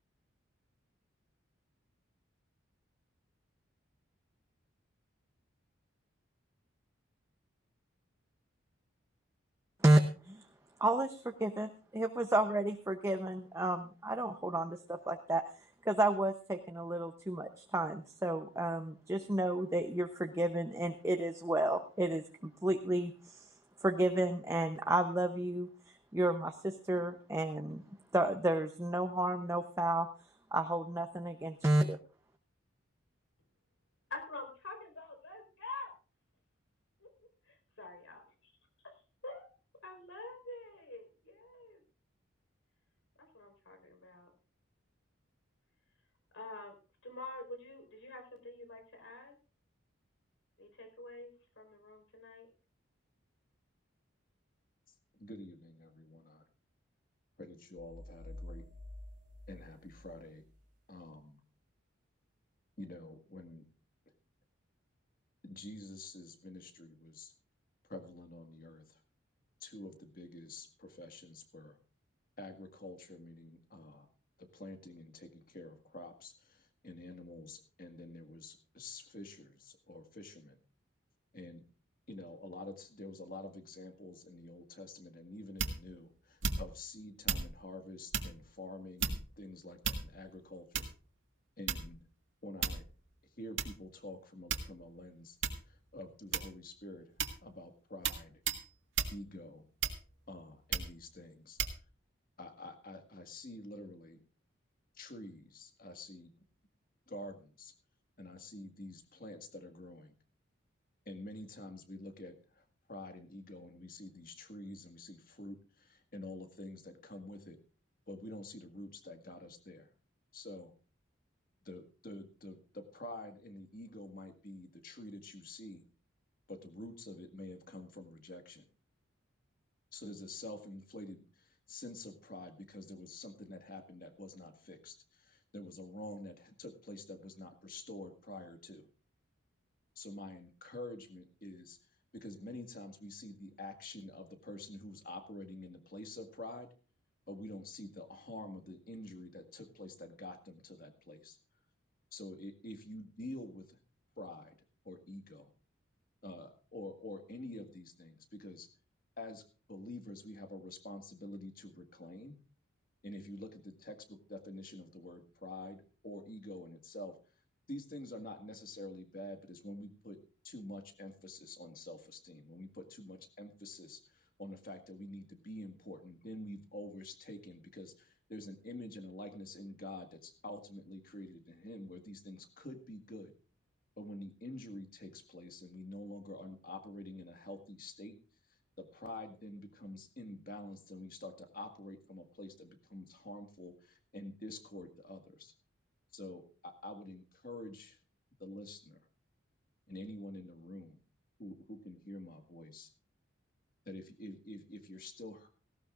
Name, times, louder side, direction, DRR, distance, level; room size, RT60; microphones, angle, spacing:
voice 1, 9.8-10.4 10.8-15.4 15.8-23.5 23.8-27.8 28.1-30.1 30.5-32.0, right 1 dB, 15° right, 6 dB, 0.8 m, -31 dB
voice 2, 34.1-35.9 37.0-37.1 37.4-38.2 38.9-39.5 39.8-41.8 43.2-44.3 46.3-46.7 47.0-49.4 50.6-52.5, left 2 dB, 75° left, 6 dB, 4.7 m, -47 dB
voice 3, 55.1-56.4 57.4-58.7 59.5-60.4 60.9-61.4 62.8-63.6 65.4-67.3 67.9-69.0 69.6-71.8 72.4-74.1 74.4-80.6 81.3-81.6 82.1-90.9 91.6-92.0 92.4-92.9 93.4-95.4 95.7-98.4 99.1-99.6 100.3-101.6 102.4-104.2 104.9-106.3 107.1-107.7 108.2-110.2 111.1-117.6 118.1-119.9 120.3-120.7 121.6-125.8 126.5-128.6 129.9-138.9 140.0-141.8 142.1-146.7 147.3-151.4 152.1-153.8 154.2-154.6 154.8-155.5 156.2-158.7 159.2-162.4 163.0-167.2 167.7-170.2 170.4-183.3 184.0-188.2 188.8-195.5 196.1-198.0 198.4-199.0 199.9-201.0 201.4-202.9 203.9-205.5, left 1 dB, 45° left, 6 dB, 1.8 m, -48 dB
sound 1, 57.8-60.6, left 1 dB, 40° right, 1.4 m, -49 dB
sound 2, 85.6-85.9 86.4-86.8 87.3-87.5 88.1-88.4 89.0-89.4 89.8-90.3 90.7-91.1 91.7-92.0 92.6-92.9 93.6-93.7 94.5-94.9 95.4-95.7 96.3-96.7 97.2-97.4 98.0-98.2 98.5-98.6 99.0-99.2 99.8-100.2 100.7-101.0 101.6-101.8, right 6 dB, 70° right, 1.9 m, -34 dB
18.0 x 17.0 x 2.5 m, 0.36 s
head